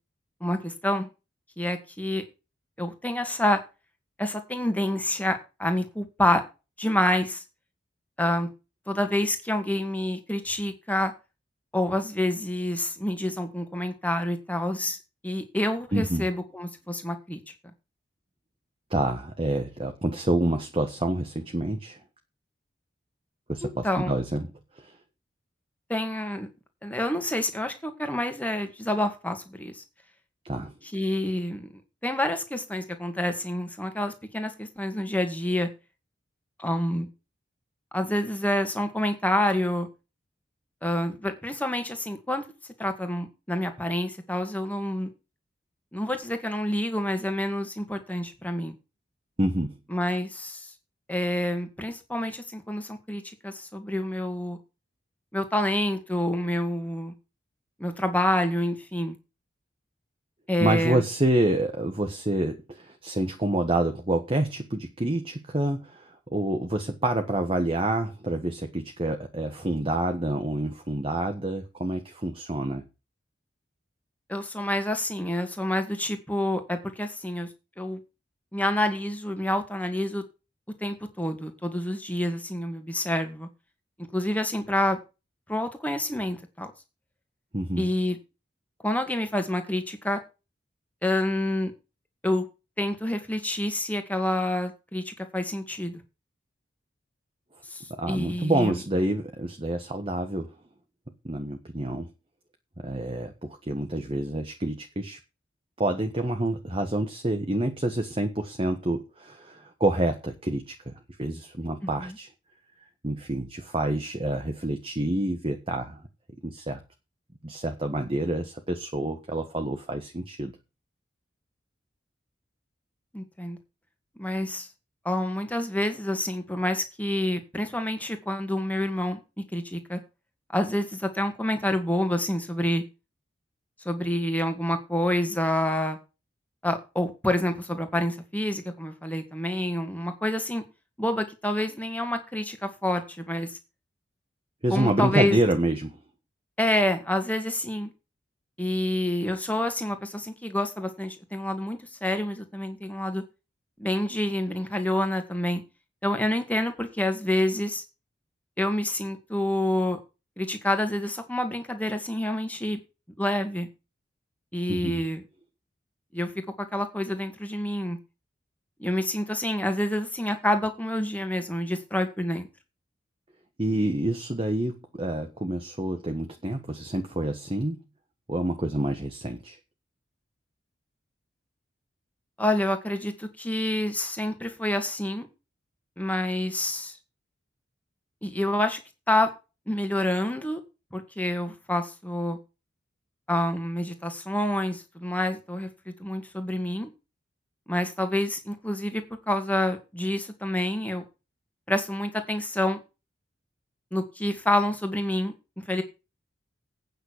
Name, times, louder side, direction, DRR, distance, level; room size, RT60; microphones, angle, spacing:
voice 1, 0.4-1.1 1.6-2.2 2.8-3.6 4.2-6.4 6.8-7.4 8.2-8.5 8.9-11.1 11.7-15.0 15.2-17.4 23.6-24.1 25.9-26.5 26.8-29.8 30.9-31.7 32.0-35.7 36.6-37.1 37.9-39.9 40.8-42.4 42.8-45.1 45.9-48.8 49.9-50.7 51.1-54.6 55.3-57.1 57.8-59.2 60.5-61.0 74.3-77.5 77.8-78.0 78.5-80.2 80.8-83.5 84.1-85.0 85.5-86.7 87.8-88.2 88.8-90.2 91.0-91.7 92.2-92.5 92.8-96.0 97.6-98.8 112.0-112.2 123.1-123.6 124.2-124.7 125.0-129.2 129.5-130.0 130.5-132.8 133.9-136.0 136.6-140.6 141.0-143.6 144.7-145.4 146.6-147.9 148.6-153.2 153.8-155.6 156.0-157.8 158.6-160.0 160.4-162.8 163.2-163.7 164.5-165.2 166.1-168.0 168.8-172.5 182.4-185.3 186.0-187.0 188.2-188.8 189.1-189.3 189.7-190.6 190.9-192.4 193.3-196.9 197.7-201.0 201.7-202.8 203.9-205.8, left 1 dB, 10° left, 6 dB, 2.1 m, -28 dB
voice 2, 15.9-16.3 18.9-22.0 23.5-24.5 24.8-24.9 30.4-30.7 49.4-49.8 60.6-72.8 87.5-87.9 97.9-100.5 101.2-102.1 102.8-105.2 105.8-112.3 113.0-116.0 116.4-116.8 117.4-120.5 144.6-146.0 164.7-165.0 173.6-177.8 178.3-179.6, right 1 dB, 30° right, 5 dB, 1.4 m, -28 dB
9.0 x 6.7 x 8.2 m, 0.29 s
head